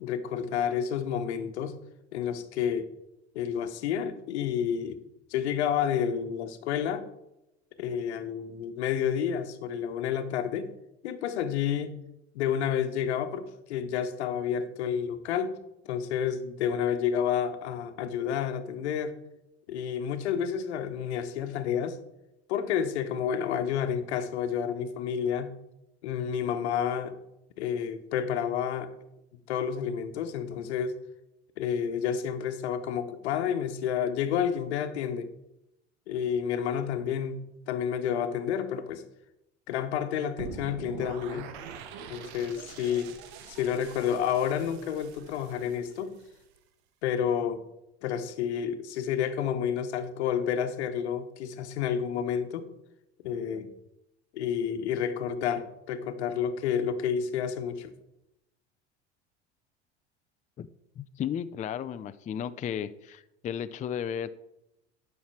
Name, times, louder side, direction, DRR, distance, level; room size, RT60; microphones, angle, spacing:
voice 1, 0.0-1.7 2.1-2.9 3.3-5.0 5.3-7.1 7.8-10.7 11.0-11.9 12.3-15.6 15.8-19.2 19.7-22.0 22.5-25.5 26.0-27.2 27.6-28.9 29.5-31.0 31.6-35.3 36.1-37.4 37.7-39.0 39.7-41.5 42.1-43.1 43.5-46.1 47.0-47.6 48.0-52.7 53.2-53.7 54.3-57.9, left 8 dB, 75° left, 10 dB, 1.1 m, -30 dB
sound 1, 40.4-46.4, right 7 dB, 70° right, 1.3 m, -44 dB
voice 2, 61.0-64.3, left 9 dB, 25° left, 12 dB, 0.4 m, -34 dB
11.0 x 5.9 x 4.6 m, 0.88 s
hypercardioid pair, 80°, 33 cm